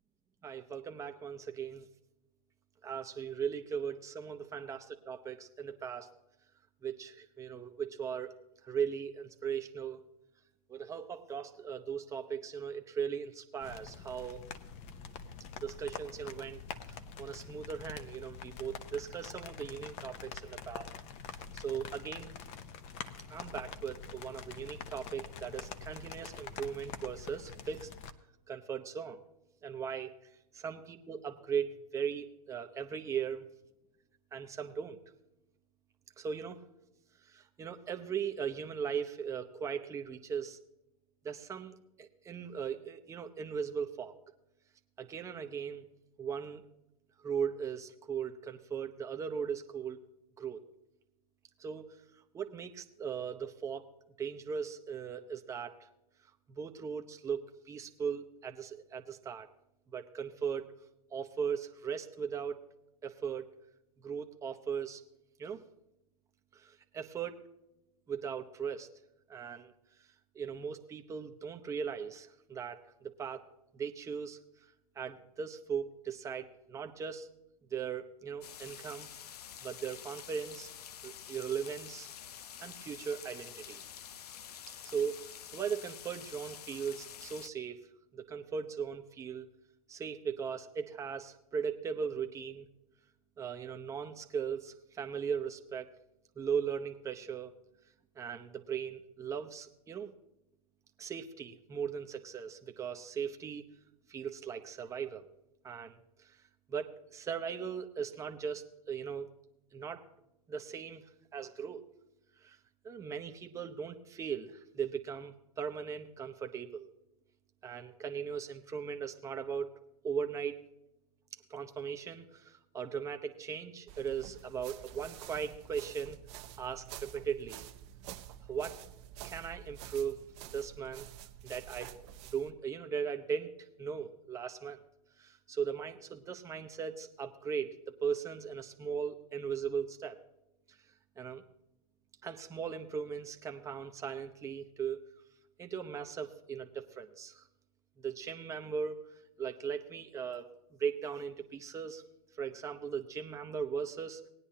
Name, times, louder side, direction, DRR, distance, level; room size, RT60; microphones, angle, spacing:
voice 1, 0.4-1.9 2.8-6.1 6.8-10.0 10.7-14.5 15.6-16.6 16.9-20.9 21.5-22.3 23.3-27.9 28.5-29.2 29.6-30.2 30.5-33.5 34.3-35.0 36.2-36.6 37.3-40.6 41.2-44.1 45.0-45.9 46.2-46.6 47.2-50.0 50.4-50.6 51.6-52.0 52.3-53.9 54.2-55.8 56.5-59.5 59.9-60.7 61.1-62.6 63.0-63.5 64.0-65.0 65.4-65.6 66.5-67.4 68.1-68.9 69.3-69.7 70.3-73.5 73.7-74.4 75.0-77.3 77.7-79.1 79.6-80.7 81.0-82.1 82.6-83.8 84.8-85.2 85.5-87.9 88.1-89.5 89.9-92.7 93.4-95.9 96.4-97.6 98.2-100.1 101.0-103.6 104.1-105.2 105.6-106.4 106.7-109.3 109.7-110.0 110.5-111.0 111.3-111.8 112.4-112.6 112.8-116.9 117.6-119.7 120.0-120.6 121.5-126.2 126.6-127.6 128.5-128.8 129.2-130.2 130.5-131.1 131.4-131.9 132.3-134.8 135.2-140.2 140.7-140.8 141.2-141.4 142.2-145.0 145.6-147.5 148.0-149.0 149.4-150.5 150.8-152.0 152.4-154.2, right 7 dB, 15° right, 5 dB, 0.8 m, -38 dB
sound 1, 13.6-28.1, left 6 dB, 35° left, 0.8 m, -46 dB
sound 2, 78.4-87.5, left 9 dB, 75° left, 0.7 m, -48 dB
sound 3, 123.9-132.5, right 12 dB, 45° right, 0.8 m, -49 dB
19.0 x 9.8 x 2.8 m, 0.91 s
hypercardioid pair, 130°, 20 cm